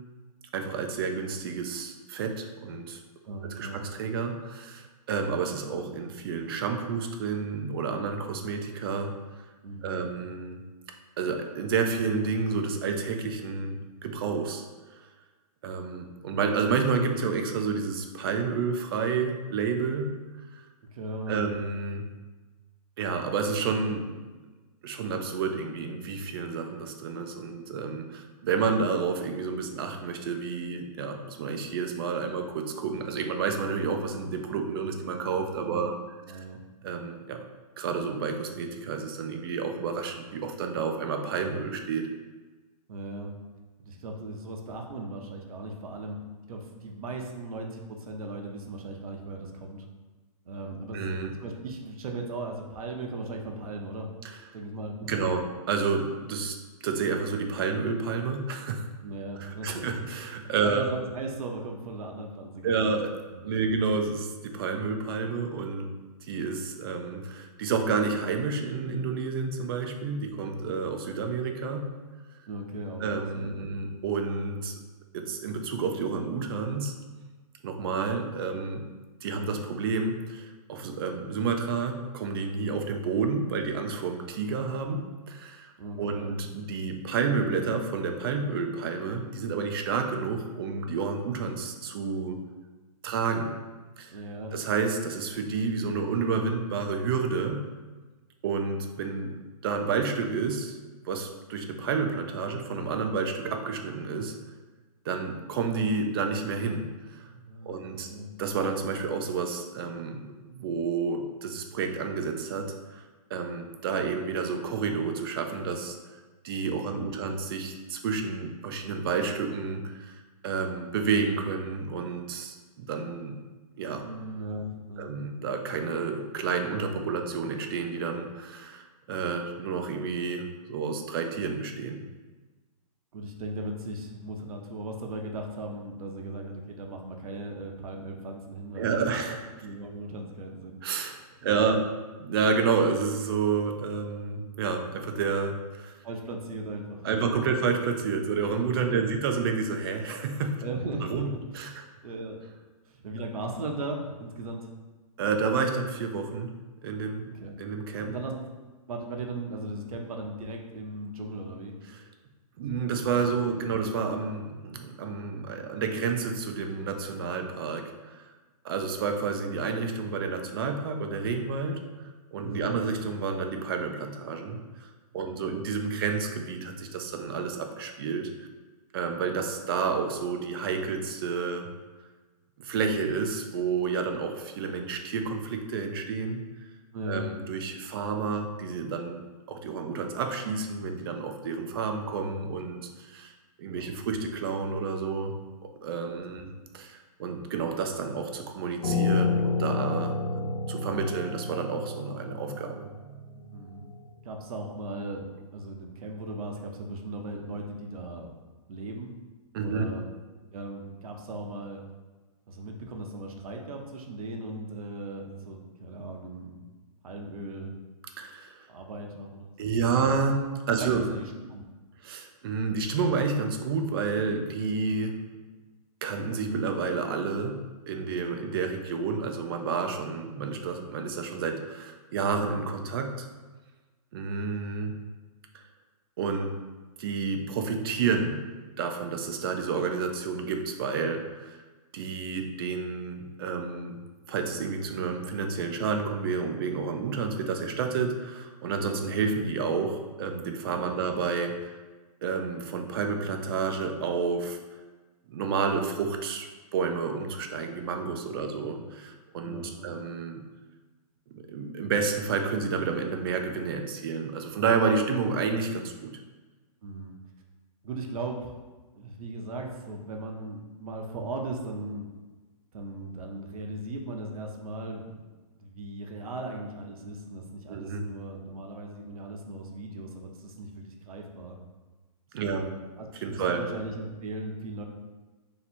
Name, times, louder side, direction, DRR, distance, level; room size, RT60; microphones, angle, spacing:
voice 1, 0.5-3.0 3.6-9.1 9.8-10.6 11.2-14.6 15.6-20.1 20.5-20.6 21.3-22.1 23.0-24.1 24.8-35.9 36.3-36.4 36.8-37.4 37.8-42.1 50.9-51.3 55.0-56.6 56.8-58.9 59.4-60.9 62.6-63.1 63.4-65.9 66.2-71.9 73.0-74.8 75.1-76.9 77.6-78.8 79.2-85.7 86.0-92.4 93.0-93.5 94.0-94.1 94.5-97.6 98.4-99.3 99.6-100.8 101.0-104.4 105.0-107.3 107.7-108.1 108.4-113.0 113.3-116.0 116.4-120.1 120.4-123.3 123.8-124.0 125.0-132.0 138.8-139.4 140.8-141.8 142.2-145.9 147.0-150.6 151.1-151.3 151.5-151.7 155.2-156.5 156.8-157.3 157.6-158.1 162.6-167.8 168.1-168.2 168.6-171.8 172.3-178.3 178.9-181.7 182.6-186.4 187.1-193.3 193.6-195.4 195.6-202.9 209.5-209.9 218.2-218.7 219.6-220.4 220.7-221.0 222.0-225.1 226.0-227.6 227.9-233.3 234.1-234.9 235.5-235.6 236.2-236.5 237.0-238.4 238.8-241.6 241.9-244.0 244.3-251.7 252.2-254.6 255.3-260.4 261.3-266.1 277.7-278.0 282.3-282.6 283.2-283.6, right 5 dB, 40° right, 5 dB, 0.4 m, -30 dB
voice 2, 3.2-3.8 9.6-10.3 20.9-21.4 35.6-35.8 36.2-36.6 42.9-43.3 43.8-46.2 46.5-49.8 50.4-51.0 51.3-54.1 54.5-55.5 59.0-59.9 60.6-63.0 63.3-63.7 72.5-73.8 85.8-86.3 94.1-94.5 107.3-108.3 116.8-117.2 124.0-125.1 133.1-139.1 139.6-140.8 141.4-141.8 146.0-147.6 148.9-149.2 150.6-151.2 151.5-152.4 152.9-154.7 157.2-157.6 158.0-158.3 158.9-161.7 162.6-162.8 163.1-163.8 172.4-172.7 175.2-175.6 186.9-187.3 193.7-194.0 196.3-196.5 203.5-203.8 204.2-205.2 205.5-208.3 208.7-209.1 209.6-210.1 210.5-211.8 212.5-216.6 217.0-217.7 218.7-220.1 220.7-221.6 250.8-251.1 258.3-258.7 259.4-259.9 266.8-267.2 267.8-268.5 268.9-272.1 272.7-275.3 275.6-281.6 282.4-284.9, right 2 dB, 65° right, 2 dB, 0.7 m, -38 dB
Piano, 198.8-204.1, left 3 dB, 55° left, 0.9 m, -30 dB
3.2 x 2.9 x 4.2 m, 1.3 s
hypercardioid pair, 155°, 19 cm